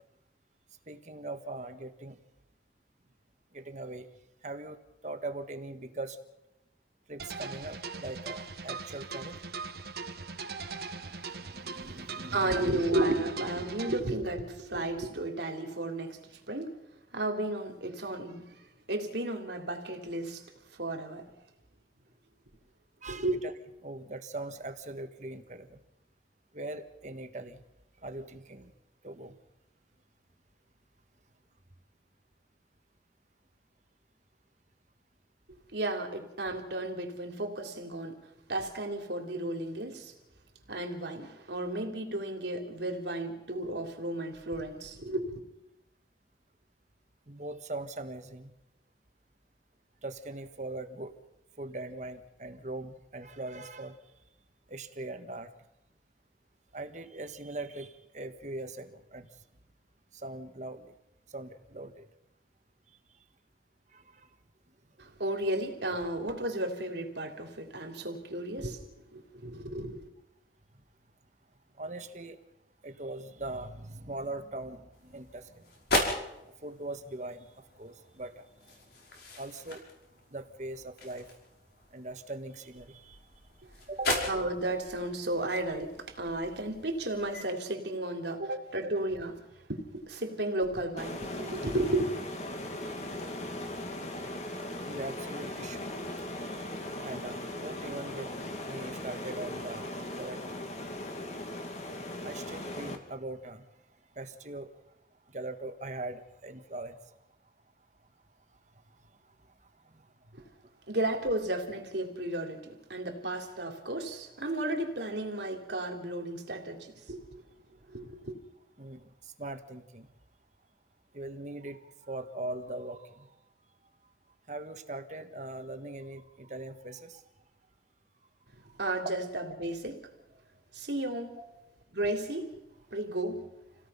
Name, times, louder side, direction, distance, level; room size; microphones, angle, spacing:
voice 1, 0.9-2.2 3.5-4.1 4.4-6.2 7.1-9.4 10.9-12.8 23.0-23.5 23.8-25.8 26.5-27.6 28.0-28.7 29.0-29.4 39.2-39.3 47.3-48.5 50.0-51.2 51.6-54.0 54.7-55.5 56.7-59.3 60.1-60.9 61.3-62.1 63.9-64.3 70.7-70.8 71.8-72.4 72.8-75.7 76.5-78.7 79.4-79.8 80.3-81.3 81.9-83.2 83.9-84.2 88.4-88.5 94.9-95.9 96.2-96.6 96.9-100.8 102.2-103.7 104.1-104.7 105.3-107.1 108.9-109.0 109.2-110.7 118.8-120.1 121.1-123.4 124.5-127.2 128.6-128.8 131.4-131.5, right 2 dB, 40° right, 1.6 m, -41 dB
sound 1, 7.2-14.0, right 4 dB, 60° right, 1.2 m, -40 dB
voice 2, 12.3-16.7 17.1-20.4 20.7-21.3 23.1-23.4 35.7-38.2 38.5-40.1 40.7-45.4 65.0-70.1 84.1-89.4 89.7-92.1 110.9-117.4 117.9-118.3 128.8-130.1 130.7-131.4 131.9-132.6 132.9-133.4, right 1 dB, 75° right, 3.4 m, -33 dB
sound 2, 74.9-87.4, left 1 dB, 60° left, 5.3 m, -38 dB
sound 3, 91.0-103.0, left 1 dB, 40° left, 2.5 m, -39 dB
28.5 x 17.5 x 5.7 m
head